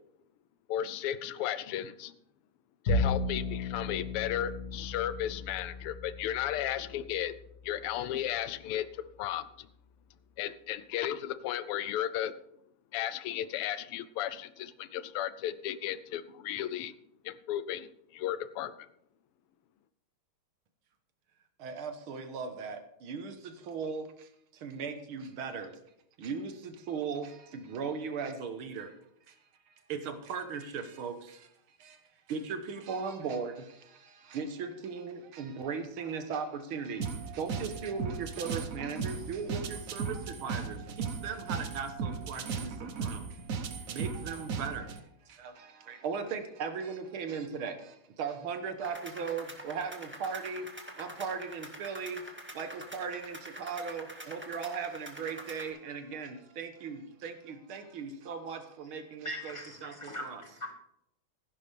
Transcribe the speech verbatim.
or six questions to help me become a better service manager. But you're not asking it, you're only asking it to prompt. And, and getting to the point where you're the asking it to ask you questions is when you'll start to dig into really improving your department. I absolutely love that. Use the tool to make you better. Use the tool to grow you as a leader. It's a partnership, folks. Get your people on board. Get your team embracing this opportunity. Don't just do it with your service managers, do it with your service advisors. Teach them how to ask those questions. Make them better. I want to thank everyone who came in today. It's our hundredth episode. We're having a party. I'm partying in Philly. Michael's partying in Chicago. I hope you're all having a great day. And again, thank you, thank you, thank you so much for making this so successful for us.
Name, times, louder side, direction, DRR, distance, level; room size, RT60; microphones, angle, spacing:
voice 1, 0.7-2.1 2.9-7.4 7.6-9.7 10.4-12.3 12.9-17.0 17.3-18.7, left 11 dB, 90° left, 15 dB, 1.6 m, -34 dB
Bowed string instrument, 2.9-9.3, left 3 dB, 45° left, 1.8 m, -36 dB
voice 2, 21.6-25.8 26.2-28.9 29.3-29.4 29.7-32.0 32.3-43.4 43.9-60.4, right 5 dB, 70° right, 8 dB, 2.0 m, -38 dB
sound 1, 37.0-45.0, right 5 dB, 50° right, 1.1 m, -37 dB
sound 2, 48.8-55.7, right 1 dB, 5° right, 1.4 m, -46 dB
voice 3, 59.2-60.7, equal, 15° left, 1 dB, 1.6 m, -40 dB
15.0 x 11.0 x 3.4 m, 0.76 s
omnidirectional pair, 2.4 m